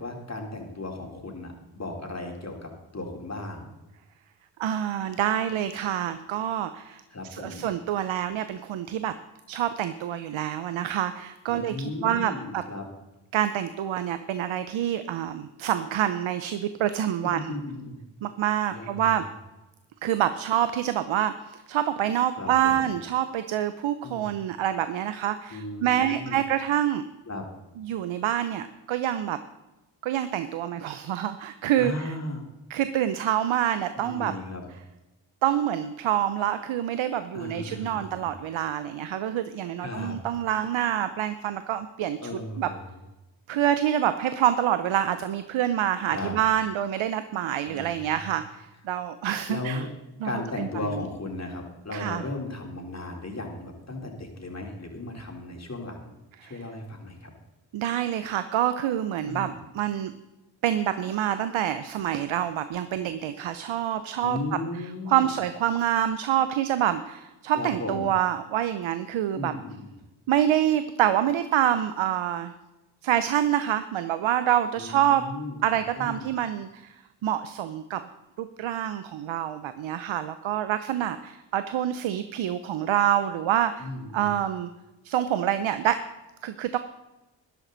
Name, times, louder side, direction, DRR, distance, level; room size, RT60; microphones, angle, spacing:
voice 1, 0.0-3.7 7.1-7.7 11.5-12.9 17.2-18.0 18.7-19.1 22.4-22.8 24.0-24.3 25.5-26.4 27.3-27.4 31.8-32.4 34.0-34.6 37.3-38.4 39.8-40.2 42.2-42.9 46.1-46.3 47.7-48.1 49.5-49.9 50.2-56.1 56.4-57.3 59.2-59.6 64.2-65.4 67.5-68.1 69.3-69.9 74.8-75.6 76.0-76.2 83.8-84.3, left 2 dB, 30° left, 1 dB, 3.6 m, -36 dB
voice 2, 4.6-7.0 7.3-9.1 9.5-11.8 12.0-12.6 13.3-17.5 18.2-19.2 20.0-27.0 27.8-29.4 30.0-32.1 32.7-34.3 35.4-42.7 43.5-49.8 50.2-50.3 50.6-51.0 51.9-52.2 56.4-56.6 57.7-60.1 60.6-64.4 65.1-69.5 70.3-72.5 73.0-75.2 75.6-77.0 77.2-78.0 78.4-83.9 84.1-84.7 85.0-86.0 86.4-86.8, right 11 dB, 70° right, 11 dB, 0.8 m, -26 dB
14.5 x 11.0 x 4.0 m, 1.0 s
supercardioid pair, 45°, 48 cm